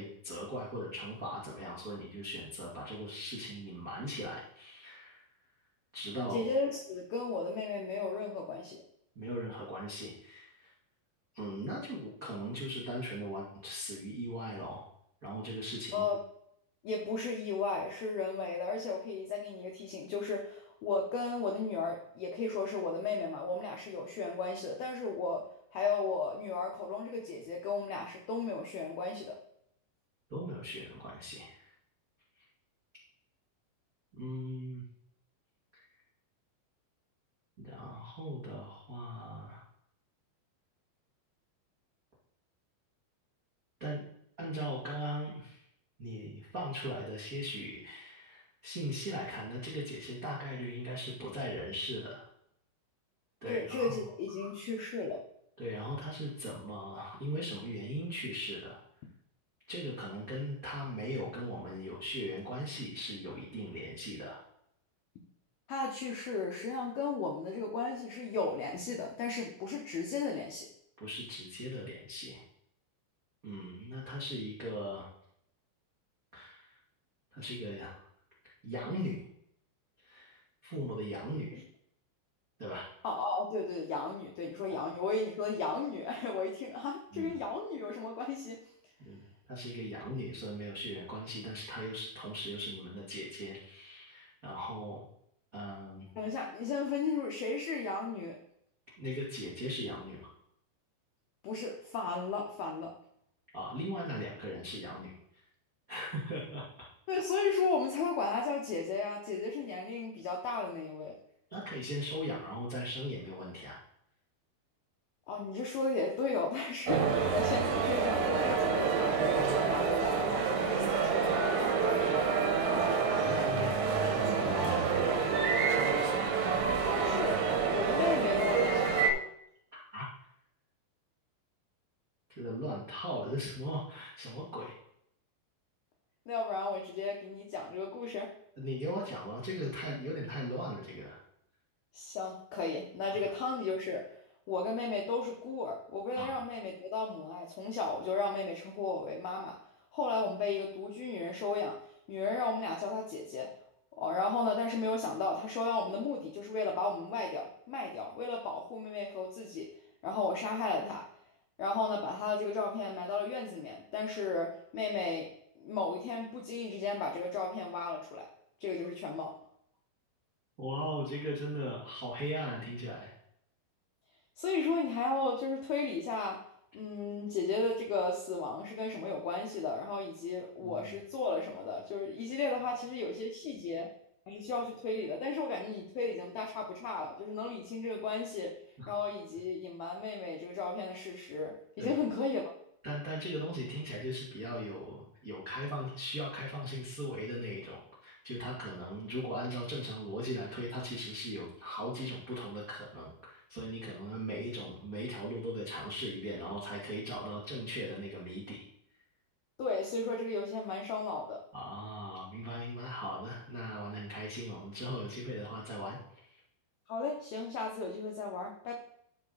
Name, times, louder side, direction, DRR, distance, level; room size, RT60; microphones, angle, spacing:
voice 1, 0.0-5.2 5.9-6.4 9.1-10.7 11.3-14.8 15.2-16.0 30.3-31.7 34.1-34.8 37.6-39.6 43.8-44.0 44.4-45.6 46.0-52.3 53.4-54.0 54.4-54.5 55.6-58.8 59.7-64.4 71.0-72.4 73.4-75.0 76.3-76.7 77.3-78.0 78.6-79.2 80.0-81.6 82.6-82.8 87.1-87.3 89.0-89.2 89.5-95.0 95.5-96.1 99.0-100.3 103.5-105.1 105.9-106.6 111.5-113.7 123.2-125.1 129.7-130.1 132.3-134.7 138.6-141.2 146.1-146.3 170.6-173.1 180.6-180.9 188.8-188.9 191.8-191.9 192.8-208.6 211.5-216.4, equal, 55° right, -7 dB, 0.9 m, -39 dB
voice 2, 6.3-8.8 15.9-16.2 16.8-25.5 25.7-29.4 53.5-55.2 65.7-70.7 81.5-81.6 83.0-88.6 96.2-98.4 101.4-102.9 107.1-111.2 115.3-122.1 126.9-127.5 127.7-129.1 136.3-138.3 141.9-144.2 144.5-149.6 149.9-151.8 152.1-153.5 154.0-159.7 160.0-161.1 161.6-165.3 165.6-168.3 168.6-169.4 174.4-176.4 176.7-183.9 184.3-188.5 188.9-192.5 209.6-211.4 216.9-218.7, left 4 dB, 80° left, 2 dB, 2.1 m, -35 dB
sound 1, 116.9-129.1, right 6 dB, 85° right, 4.1 m, -28 dB
14.0 x 4.9 x 4.0 m, 0.72 s
omnidirectional pair, 5.7 m